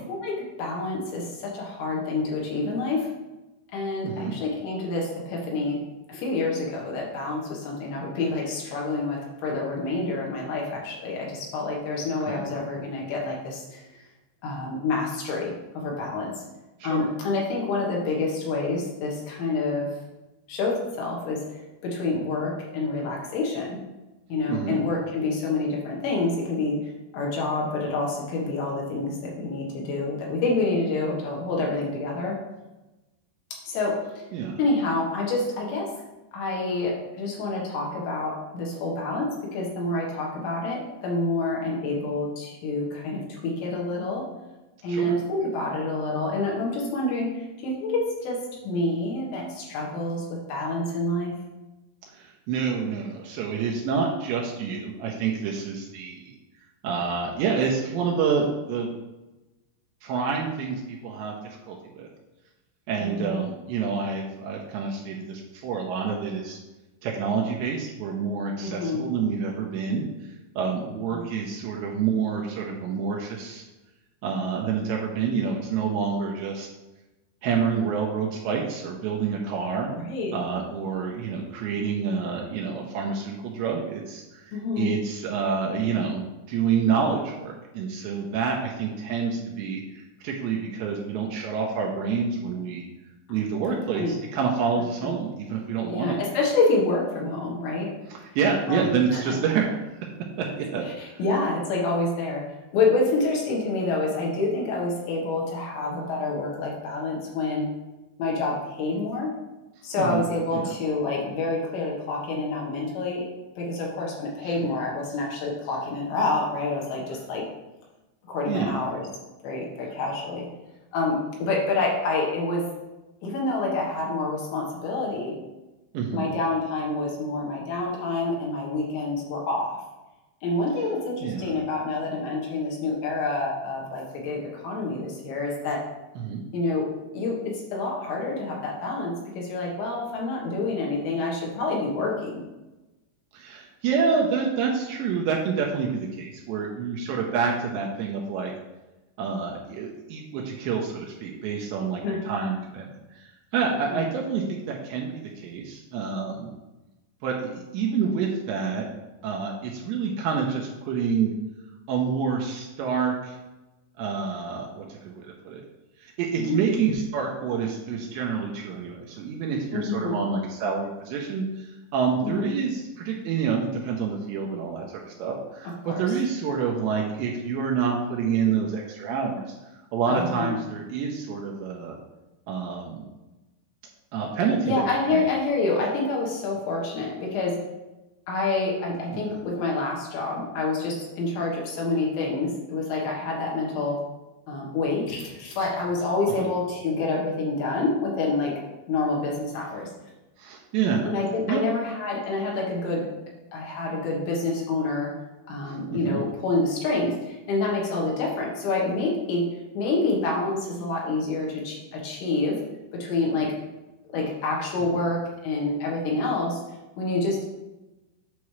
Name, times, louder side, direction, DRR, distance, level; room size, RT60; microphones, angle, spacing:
voice 1, 0.1-3.1 3.7-5.8 6.1-13.8 14.4-16.3 16.8-19.9 20.5-21.4 21.8-23.8 24.3-26.7 27.1-32.4 33.5-34.0 34.6-35.9 36.3-44.2 44.8-48.4 48.6-51.3 63.0-63.4 68.6-69.1 71.1-71.2 79.9-80.3 84.5-85.0 93.9-94.1 95.0-95.1 95.9-97.9 98.7-99.4 100.9-102.4 102.7-107.7 108.2-109.3 109.8-113.2 113.6-117.4 118.3-119.0 119.4-120.4 120.9-122.6 123.2-125.3 126.1-129.8 130.4-135.8 136.5-136.9 137.1-137.4 137.7-142.4 152.0-152.2 153.8-154.1 166.5-166.6 169.7-170.2 172.2-172.5 175.8-176.0 180.1-180.6 184.7-187.6 188.3-194.0 194.5-198.5 198.9-199.9 201.1-203.0 203.5-205.1 205.5-209.4 209.7-212.6 212.9-213.5 214.1-216.6 217.0-217.4, left 3 dB, 70° left, -2 dB, 3.3 m, -27 dB
voice 2, 4.0-4.3 12.3-12.4 16.8-17.1 24.5-24.8 34.3-34.6 44.9-45.1 52.1-56.3 56.8-58.9 60.0-62.1 62.9-66.6 67.0-70.0 70.6-73.6 74.2-76.7 77.4-79.9 80.3-92.8 93.3-96.2 98.1-99.7 100.0-100.1 100.4-101.1 110.0-110.2 110.5-110.7 114.6-114.8 118.5-118.7 125.9-126.3 131.2-131.5 136.2-136.4 143.3-148.5 149.2-152.9 153.1-156.5 157.2-158.9 159.2-161.3 161.9-163.4 164.0-165.6 166.0-179.5 179.9-182.0 182.5-183.0 184.1-185.2 189.1-189.4 196.3-196.5 200.4-201.1 201.5-201.7 205.7-206.2, right 6 dB, 80° right, -1 dB, 2.7 m, -28 dB
8.4 x 6.0 x 3.1 m, 1.0 s
omnidirectional pair, 5.6 m